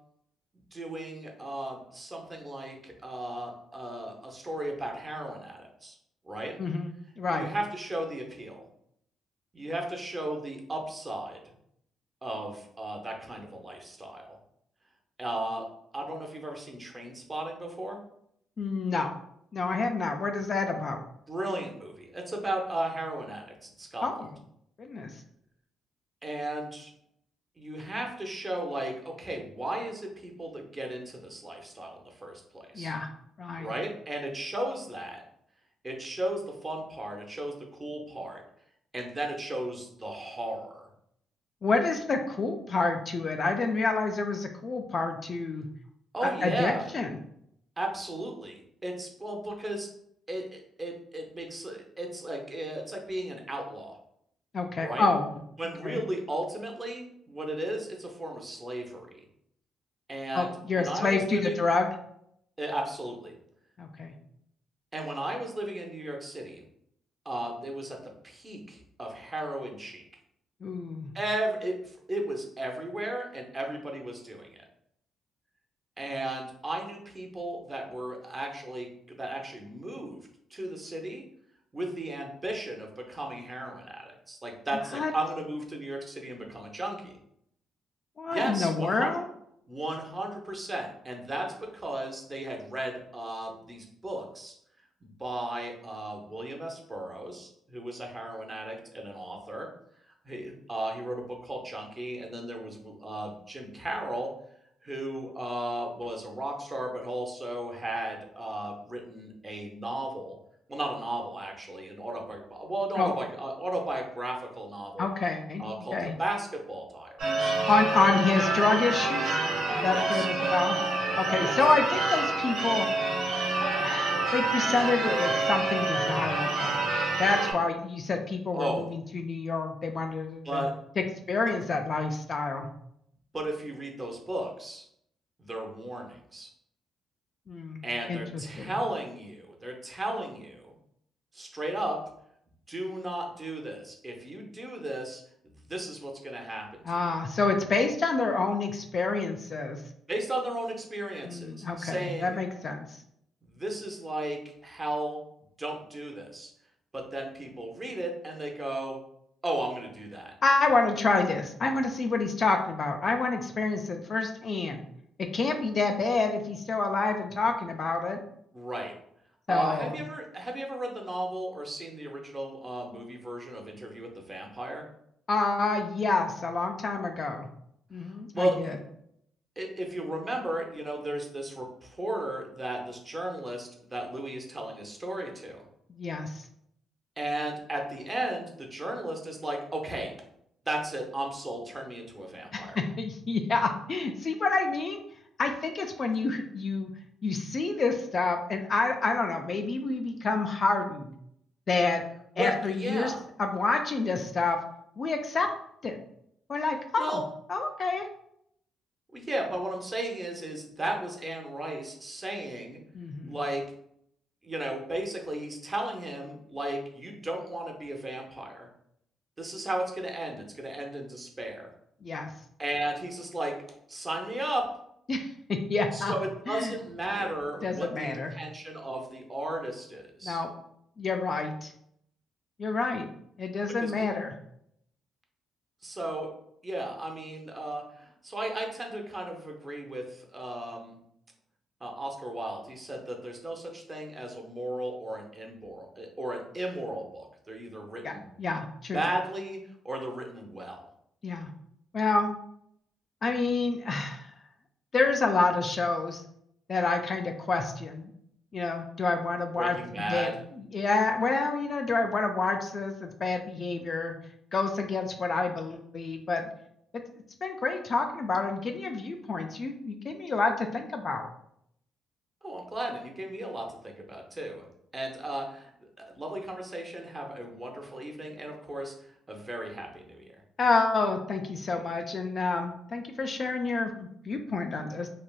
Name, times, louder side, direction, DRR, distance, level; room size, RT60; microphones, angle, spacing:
voice 1, 0.7-6.0 6.2-6.5 7.2-8.6 9.5-11.4 12.2-14.3 15.2-15.7 15.9-18.0 21.3-24.1 26.2-26.9 27.6-32.9 33.6-35.2 35.8-38.4 38.9-40.8 46.1-46.9 47.8-49.9 50.3-53.9 54.8-55.1 55.6-59.1 60.1-61.6 62.6-63.3 64.9-66.6 67.2-68.0 68.2-70.0 71.1-74.5 76.0-80.2 80.5-81.2 81.7-87.2 88.3-89.2 89.7-94.6 95.0-99.7 100.2-104.3 104.8-110.3 110.7-115.1 115.6-117.1 117.4-117.6 119.8-120.3 121.4-121.6 128.5-128.9 130.4-130.7 133.3-134.9 135.4-136.5 137.8-140.7 141.3-142.0 142.7-146.8 150.1-152.4 153.4-155.2 155.6-156.5 156.9-159.0 159.4-160.3 168.5-168.9 169.5-174.8 178.0-178.7 179.6-185.6 187.2-190.1 190.7-192.8 202.4-203.2 207.0-207.2 209.1-212.8 213.3-213.6 214.4-218.7 219.4-221.7 222.6-223.6 223.9-224.7 225.9-230.4 233.8-233.9 235.8-236.3 236.6-241.0 241.8-248.3 248.9-249.6 249.8-250.9 259.6-260.4 272.4-274.7 274.9-278.9 279.3-280.2, right 1 dB, 25° right, 1 dB, 0.6 m, -35 dB
voice 2, 6.6-7.5 18.6-19.1 19.5-21.0 24.0-24.3 24.8-25.1 32.7-33.1 33.4-33.7 41.6-45.7 46.2-47.1 54.5-55.3 55.8-56.0 60.3-61.9 63.8-64.1 70.6-71.1 84.9-85.1 88.2-89.3 113.0-113.1 115.0-115.6 115.9-116.2 117.7-119.4 119.7-120.7 121.2-122.9 123.8-126.8 127.2-130.7 131.3-132.7 137.5-138.8 146.9-149.8 151.2-153.0 160.4-164.8 165.2-168.2 169.5-170.0 175.3-177.5 177.9-178.8 185.9-186.4 192.5-195.0 195.4-196.9 197.2-201.1 201.7-202.0 202.4-203.1 203.4-204.6 205.0-205.5 205.8-206.0 206.5-207.2 207.5-208.0 212.9-213.4 222.0-222.3 225.1-226.1 226.5-226.7 227.2-227.3 227.6-228.3 230.2-230.5 231.0-231.7 232.6-233.1 233.4-234.3 248.0-248.1 248.4-249.0 251.2-251.5 251.9-252.3 253.2-254.3 254.9-256.2 256.7-258.1 258.5-260.3 260.7-264.2 264.5-266.5 267.4-271.3 280.6-285.1, left 3 dB, 45° left, 5 dB, 0.3 m, -28 dB
Church bell / Car / Alarm, 117.2-127.5, right 3 dB, 90° right, 0.9 m, -28 dB
3.2 x 2.5 x 2.3 m, 0.72 s
cardioid pair, 90°, 0 cm